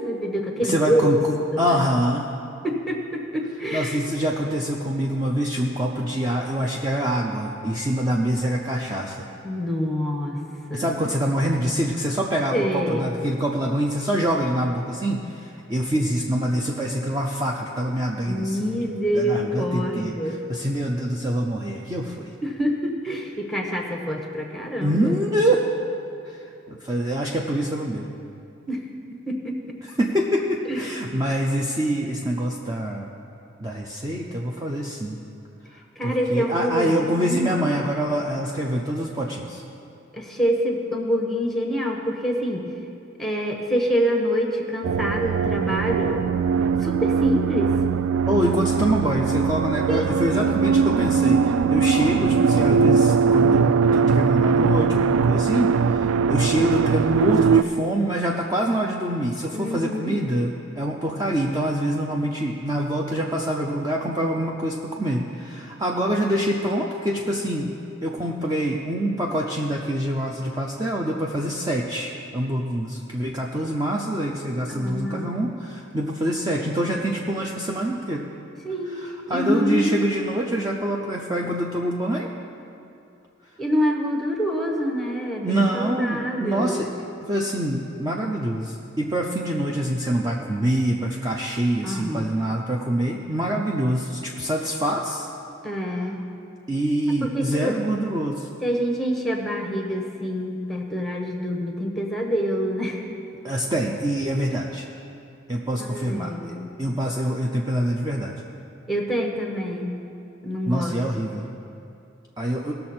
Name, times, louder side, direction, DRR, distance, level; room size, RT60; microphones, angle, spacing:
voice 1, 0.0-1.1 1.5-1.6 2.6-4.0 9.4-10.4 10.7-10.9 12.5-13.1 18.3-20.4 22.4-25.1 28.7-28.9 29.3-29.8 30.7-30.8 36.0-36.9 37.2-37.7 40.1-42.7 43.2-46.1 46.8-47.8 49.9-50.1 59.5-60.1 74.7-75.3 78.6-80.1 83.6-86.8 91.8-92.3 95.6-96.2 97.2-97.7 98.6-103.1 104.5-104.6 105.8-106.7 108.9-110.0 110.4-111.0, equal, ahead, 2 dB, 1.0 m, -26 dB
voice 2, 0.6-2.3 3.7-9.3 10.7-18.8 19.1-22.3 24.8-25.7 26.3-28.1 30.0-33.1 33.6-35.2 36.0-39.6 48.3-67.7 68.0-78.3 78.9-82.3 85.4-86.9 87.2-95.3 96.7-98.5 103.4-104.9 105.5-108.3 110.7-111.5 112.4-112.8, right 1 dB, 20° right, -1 dB, 0.5 m, -25 dB
sound 1, 44.8-57.6, right 6 dB, 90° right, 0.3 m, -20 dB
18.0 x 6.6 x 4.3 m, 2.7 s
head